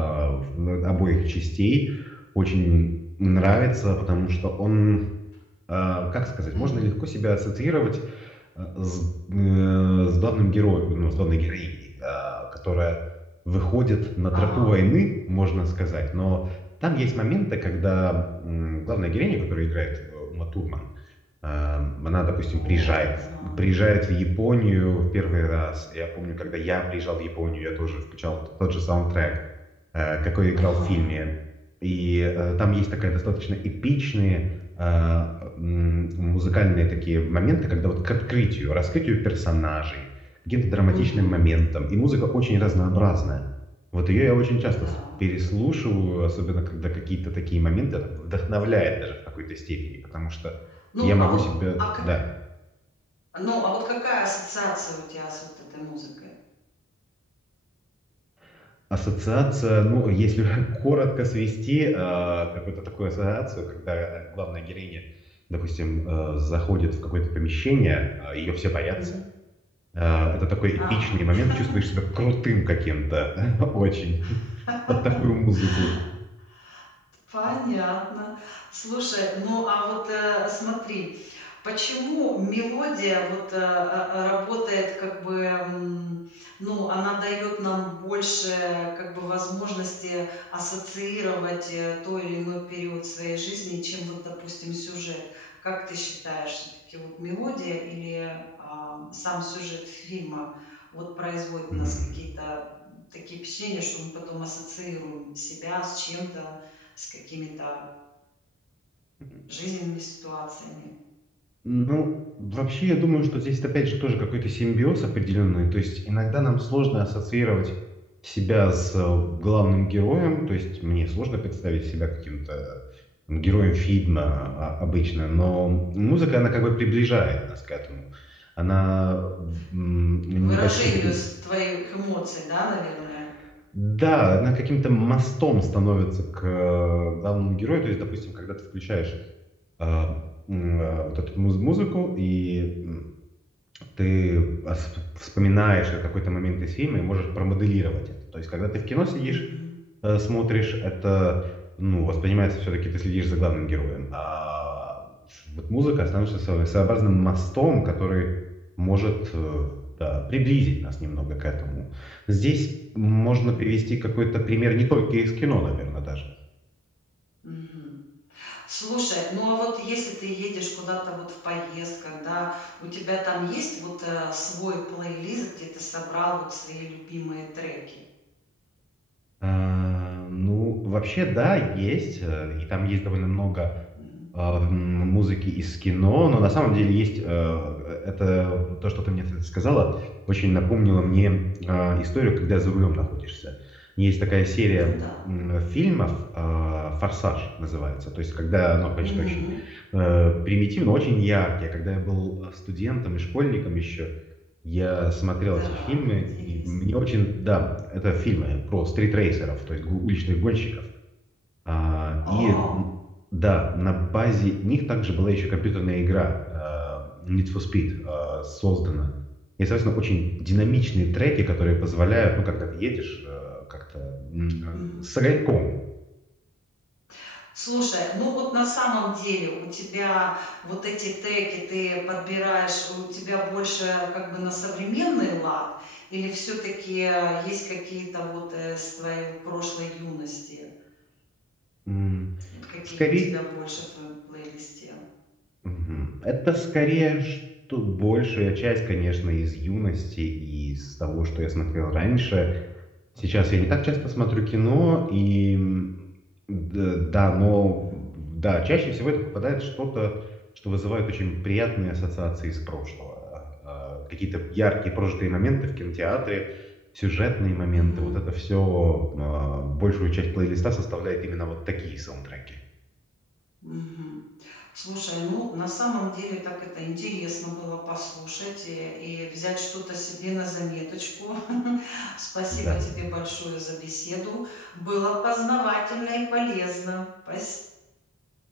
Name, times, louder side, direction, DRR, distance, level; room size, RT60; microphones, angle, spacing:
voice 1, 0.0-2.9 3.2-5.0 5.7-13.0 13.5-16.4 16.8-20.9 21.4-23.1 23.4-29.3 29.9-31.3 31.8-34.4 34.8-40.0 40.5-43.5 43.9-44.9 45.2-50.5 51.0-52.2 58.9-65.0 65.5-69.0 69.9-74.4 74.9-75.9 101.7-102.2 109.3-109.4 111.6-112.1 112.4-117.6 118.2-122.8 123.3-131.1 133.7-136.1 136.4-138.1 138.3-139.1 139.8-140.1 140.5-143.0 144.0-144.9 145.2-148.0 148.3-149.4 150.0-151.3 151.8-155.0 155.3-158.3 158.8-159.7 160.0-162.7 162.9-166.2 179.4-183.7 184.3-189.9 190.3-194.9 195.2-199.3 199.7-204.1 204.6-210.7 211.7-212.8 213.3-219.1 219.6-225.7 241.9-242.3 243.0-243.3 245.6-247.4 247.7-252.6 253.2-255.9 256.5-260.1 260.6-266.4 266.9-271.6 271.8-272.6 282.5-282.8, right 1 dB, ahead, 0 dB, 1.4 m, -23 dB
voice 2, 6.5-6.9 14.3-14.7 22.5-23.6 30.5-31.1 40.9-41.4 44.8-45.1 50.7-51.4 51.8-52.0 53.3-56.3 68.9-69.2 70.8-71.6 74.2-74.3 74.7-74.8 75.5-75.9 76.5-76.8 77.3-102.6 103.3-107.8 109.5-110.9 130.4-133.3 149.2-149.7 163.3-163.7 167.4-167.9 168.3-178.0 184.0-184.3 190.9-191.2 194.7-195.2 199.0-199.5 205.5-206.9 212.2-212.7 220.5-220.9 224.7-225.0 227.1-240.6 242.5-243.0 243.3-245.0 257.7-258.1 267.7-268.2 273.6-287.6, left 1 dB, 75° left, -6 dB, 4.1 m, -29 dB
10.0 x 7.4 x 4.4 m, 0.96 s
head